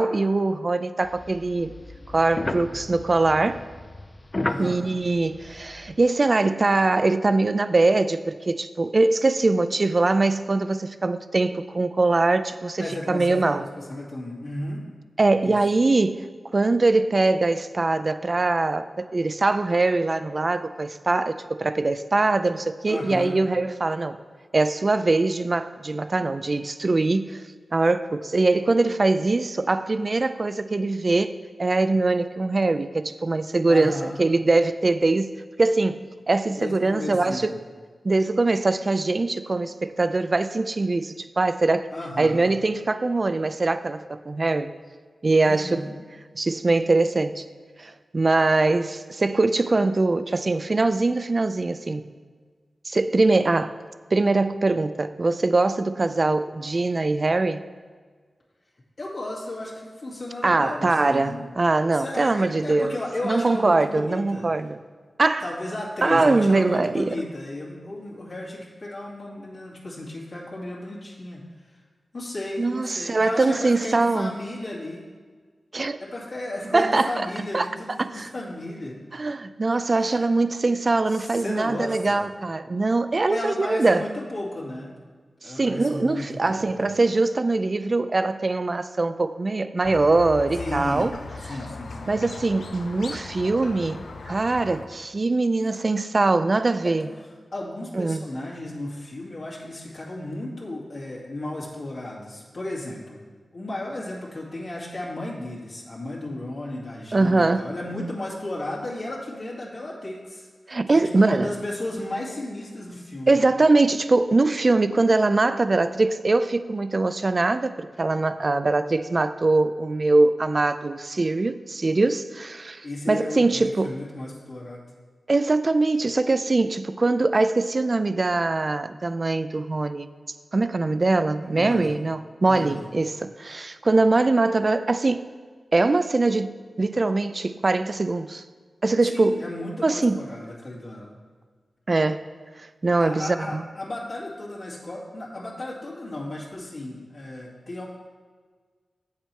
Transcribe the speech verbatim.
e o Rony tá com aquele Horcrux no colar. E, e aí, sei lá, ele tá, ele tá meio na bad, porque, tipo, eu esqueci o motivo lá, mas quando você fica muito tempo com o colar, tipo, você Aí você fica começa meio a ter os mal. pensamentos. Uhum. É, e Isso. aí, quando ele pega a espada pra. Ele salva o Harry lá no lago com a espada, tipo, pra pegar a espada, não sei o quê, e aí o Aham. Harry fala: não, é a sua vez de, ma- de matar, não, de destruir a Horcrux. E aí, quando ele faz isso, a primeira coisa que ele vê é a Hermione com o Harry, que é tipo uma insegurança que Aham. ele deve ter desde. Porque assim, essa Desde o insegurança eu acho comecinho. desde o começo. Acho que a gente, como espectador, vai sentindo isso. Tipo, ah, será que. A Hermione Aham. tem que ficar com o Rony, mas será que ela fica com o Harry? E acho, Sim. acho isso meio interessante. Mas você curte quando. Tipo assim, o finalzinho do finalzinho, assim. Cê, prime, ah, primeira pergunta. Você gosta do casal Gina e Harry? Eu gosto, eu acho que funciona Ah, legal, assim. para. Ah, não, pelo amor de É, é porque eu, Deus. eu Não acho ela muito concordo, não bonita. concordo. Ah, Talvez a atriz, eu acho ela Ave muito Maria. bonita. E eu- o, o Harry tinha que pegar uma menina, tipo assim, tinha que ficar com a menina bonitinha. Não sei, não Nossa, sei. ela é Eu acho tão que é pra sem ficar entre sal. família ali. É pra ficar, é ficar entre família ali, tudo entre família. Nossa, eu acho ela muito sem sal, ela não faz Você não nada gosta? legal, cara. Não, ela não Ela faz aparece muito nada. pouco, né? Ela Sim, aparece no, no fi- muito assim, pouco. para ser justa, no livro ela tem uma ação um pouco mei- maior e tal, Sim, sim, sim, sim. mas assim, no filme, cara, que menina sem sal, nada a É que ver. alguns Hum, personagens no filme eu acho que eles ficaram muito é, mal explorados. Por exemplo, o maior exemplo que eu tenho acho que é a mãe deles, a mãe do Ron e da Gina e Aham. tal. Ela é muito mal explorada e ela que ganha da Bellatrix, que é É, tipo uma mano, das pessoas mais sinistras do filme. exatamente, tipo, no filme, quando ela mata a Bellatrix, eu fico muito emocionada, porque ela, ma- a Bellatrix matou o meu amado Sirio- Sirius. Esse Mas é assim, outro também que foi tipo, muito mal explorado. exatamente, só que assim, tipo, quando. Ah, esqueci o nome da, da mãe do Rony. Como é que é o nome dela? Molly. Mary? Não, Molly, Molly. isso. Quando a Molly mata a Bella, assim, é uma cena de literalmente quarenta segundos. Aí você fica tipo, Sim, é muito como mal assim? explorado aquele duelo. É, não, A, é a, bizarro. a, a batalha toda na escola. na- A batalha toda não, mas tipo assim, é, tem,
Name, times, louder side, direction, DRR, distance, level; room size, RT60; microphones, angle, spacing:
voice 1, 0.0-1.7 2.1-3.6 4.6-13.6 15.2-16.3 16.5-24.2 24.5-27.4 27.7-31.3 31.6-37.5 38.0-41.9 42.2-44.7 45.2-45.8 46.3-47.4 47.8-52.1 52.9-53.8 54.1-57.6 60.4-63.0 63.2-64.8 65.2-65.4 66.0-67.1 72.6-74.3 75.7-76.0 76.7-77.1 77.5-77.7 78.0-78.3 79.1-84.0 85.4-91.1 92.1-97.1 98.0-98.3 107.1-107.6 110.7-111.5 113.3-124.0 125.3-130.1 130.5-135.3 135.7-138.4 138.8-139.4 139.8-140.2 141.9-142.3 142.8-143.6, right 3 dB, 50° right, 12 dB, 0.4 m, -22 dB
sound 1, 1.0-6.1, left 2 dB, 35° left, 0.5 m, -34 dB
voice 2, 4.4-4.8 12.8-14.8 15.4-15.6 22.9-23.4 33.7-34.2 36.6-37.6 41.9-42.5 45.4-45.9 59.0-61.5 61.9-64.5 65.4-71.8 72.1-75.1 76.0-79.0 80.0-80.3 81.1-82.3 83.3-85.0 85.4-86.9 90.5-91.1 91.4-92.2 96.8-103.2 103.5-110.5 110.9-113.4 122.8-124.8 131.4-131.9 132.5-132.8 139.0-141.2 143.0-147.9, left 1 dB, 65° left, -6 dB, 2.3 m, -34 dB
Squeak, 89.8-94.9, left 3 dB, 80° left, 0.6 m, -38 dB
8.0 x 7.3 x 4.4 m, 1.5 s
cardioid pair, 40°, 0 cm